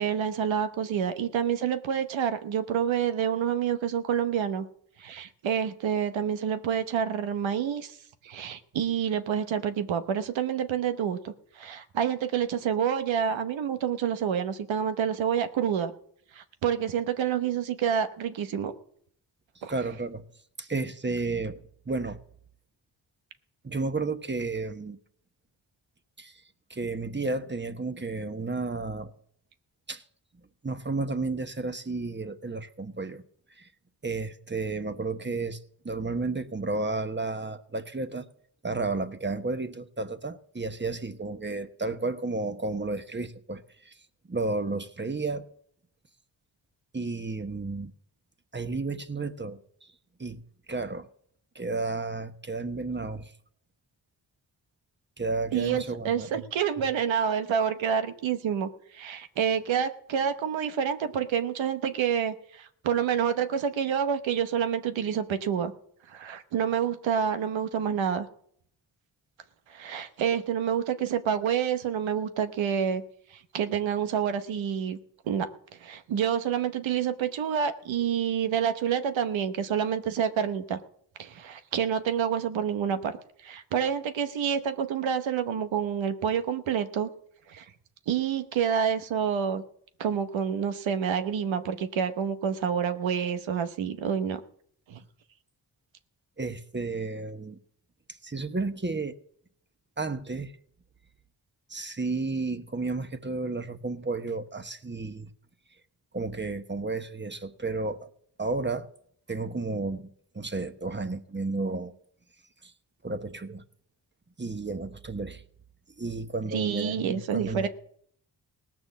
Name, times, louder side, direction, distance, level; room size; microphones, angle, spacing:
voice 1, 0.0-4.7 5.0-8.0 8.2-15.9 16.3-18.7 19.6-19.7 55.5-65.7 66.1-68.3 69.7-73.0 73.3-75.0 75.3-75.5 75.8-80.8 81.2-83.2 83.4-87.1 87.5-87.6 88.1-89.6 90.0-94.4 94.9-95.0 116.5-117.7, right 8 dB, 90° right, 0.9 m, -28 dB
voice 2, 19.7-20.2 20.6-22.2 23.6-25.0 26.2-26.4 26.7-29.1 29.9-30.0 30.6-33.2 33.6-33.7 34.0-35.6 35.8-38.3 38.6-43.9 44.3-45.5 46.9-47.9 48.5-49.9 50.2-50.4 50.7-51.1 51.5-53.3 55.2-56.3 56.9-57.0 96.4-97.6 98.2-99.2 100.0-100.5 101.7-105.3 106.1-108.1 108.4-108.9 109.3-110.1 110.3-111.9 112.6-112.7 113.0-113.6 114.4-115.4 116.0-117.7, right 3 dB, 25° right, 1.1 m, -32 dB
17.5 x 6.2 x 7.2 m
supercardioid pair, 45°, 45 cm